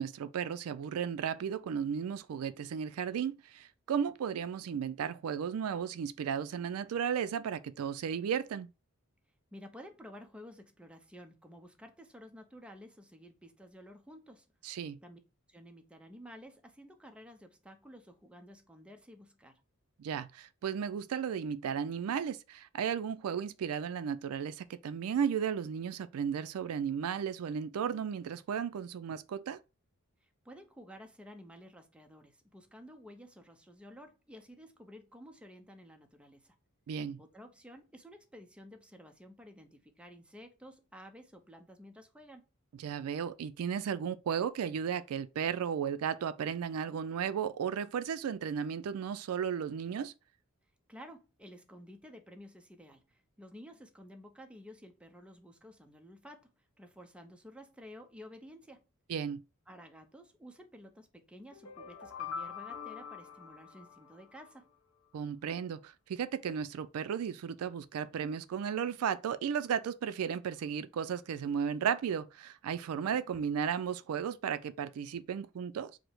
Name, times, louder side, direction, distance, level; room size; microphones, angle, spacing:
voice 1, 0.0-8.7 14.6-15.0 20.0-29.6 36.9-37.2 42.8-50.1 59.1-59.4 65.1-76.0, right 7 dB, 75° right, 0.3 m, -34 dB
voice 2, 9.5-14.5 15.0-15.2 15.5-19.6 30.2-36.6 37.2-42.4 50.9-56.5 56.8-58.8 59.7-64.7, equal, 5° right, 0.5 m, -52 dB
sound 1, 61.5-64.6, left 6 dB, 65° left, 0.9 m, -44 dB
4.9 x 2.0 x 4.4 m
head